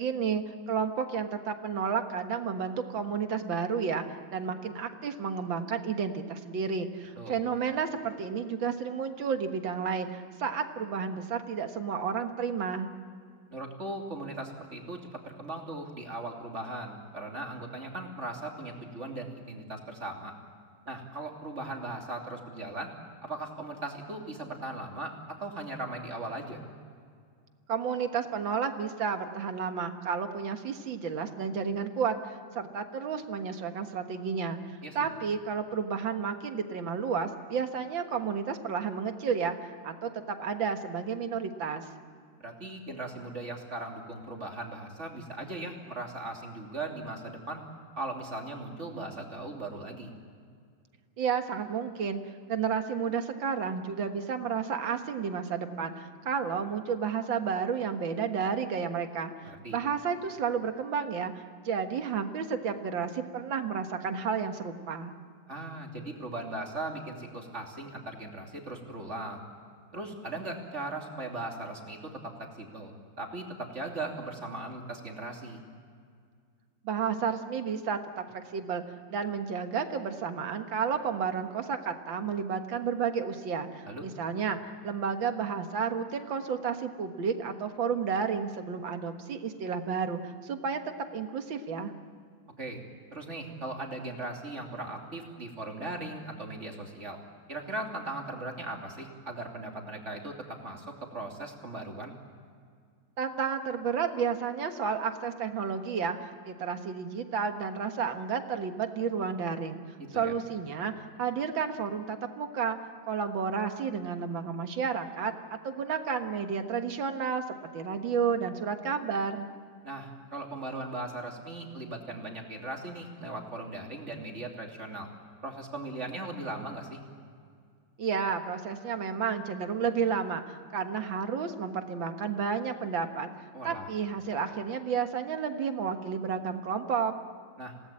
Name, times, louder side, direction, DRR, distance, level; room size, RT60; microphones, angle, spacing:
voice 1, 0.0-12.9 27.7-34.6 35.0-39.6 39.8-41.8 51.2-52.2 52.5-65.1 76.8-78.8 79.1-90.8 91.1-91.9 103.2-109.8 110.1-112.8 113.1-115.3 115.6-119.5 128.0-133.3 133.6-137.1, right 6 dB, 85° right, 7 dB, 2.2 m, -31 dB
voice 2, 13.5-20.3 20.8-22.9 23.2-26.6 34.8-35.1 42.4-47.6 48.0-50.1 59.4-59.8 65.5-69.4 69.9-72.9 73.2-75.6 83.8-84.1 92.6-92.8 93.1-97.2 97.5-102.1 110.1-110.3 119.8-125.1 125.4-127.0 133.5-133.9 137.6-137.7, right 2 dB, 35° right, 1 dB, 3.2 m, -38 dB
27.0 x 18.5 x 8.8 m, 2.2 s
omnidirectional pair, 2.0 m